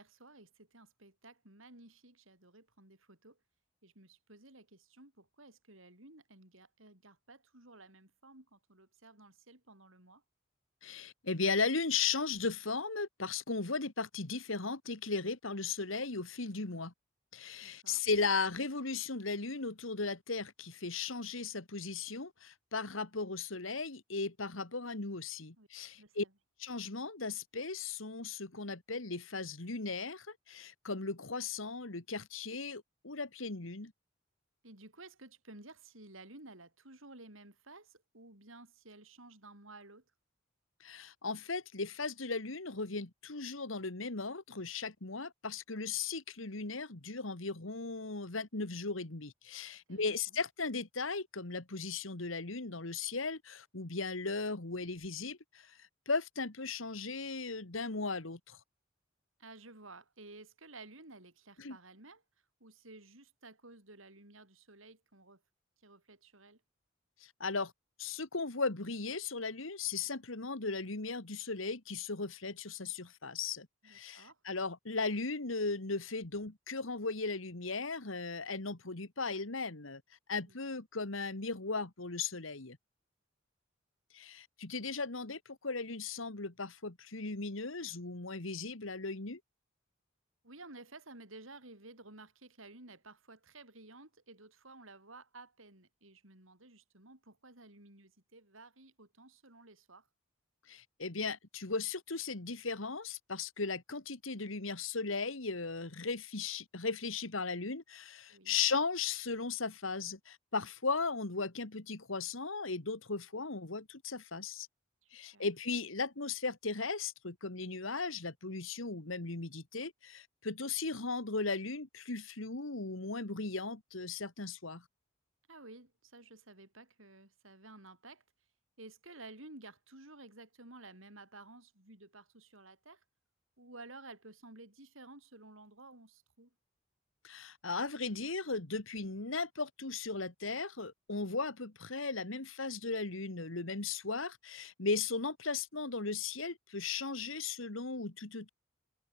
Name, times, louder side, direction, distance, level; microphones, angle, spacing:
voice 1, 0.0-3.4 3.8-10.2 17.6-18.0 25.6-25.7 25.9-26.3 34.6-40.0 49.9-50.4 59.4-62.2 62.6-65.4 65.8-66.6 73.8-74.4 80.5-80.6 90.4-100.1 108.3-108.5 115.0-115.5 125.5-128.2 128.8-133.0 133.6-136.5, right 2 dB, 85° right, 7.6 m, -54 dB
voice 2, 10.8-16.9 17.3-26.3 26.6-33.9 40.8-55.8 56.1-58.6 61.6-61.8 67.2-67.7 68.0-80.0 80.3-82.8 84.1-89.4 100.7-114.7 115.1-124.8 137.2-148.5, left 4 dB, 80° left, 2.0 m, -37 dB
head